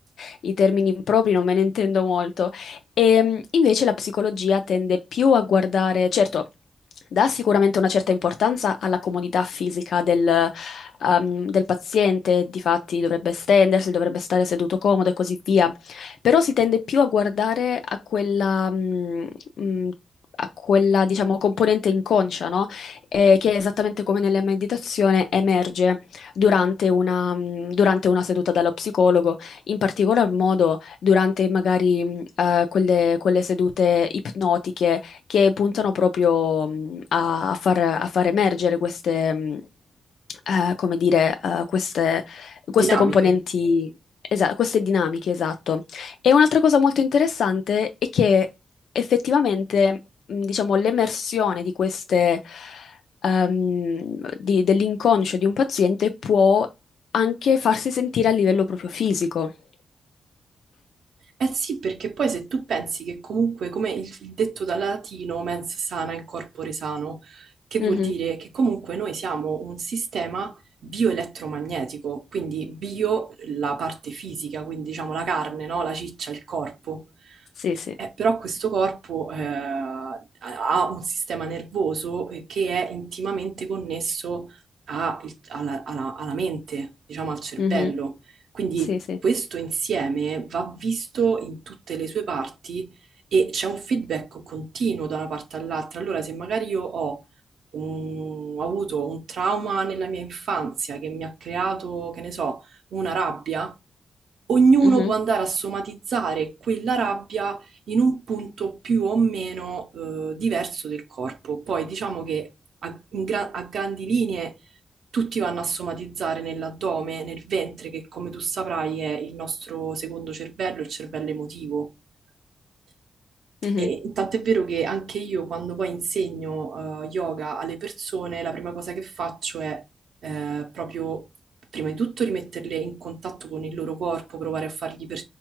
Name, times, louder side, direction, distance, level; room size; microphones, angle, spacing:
voice 1, 0.2-6.4 7.1-17.8 18.1-19.3 19.6-19.9 20.4-39.6 40.5-43.9 44.3-48.5 48.9-50.0 50.3-53.0 53.2-56.7 57.1-59.5 67.8-68.1 77.6-78.0 87.6-87.9 88.9-89.2 104.8-105.1 123.6-123.9, left 6 dB, 85° left, 0.3 m, -21 dB
voice 2, 42.8-43.3 61.4-77.5 78.0-84.6 84.9-92.9 93.3-97.2 97.7-103.7 104.5-112.5 112.8-114.6 115.1-121.9 123.8-129.8 130.2-131.3 131.7-135.2, right 5 dB, 80° right, 0.5 m, -27 dB
4.5 x 2.3 x 2.9 m
wide cardioid pair, 135°, 0 cm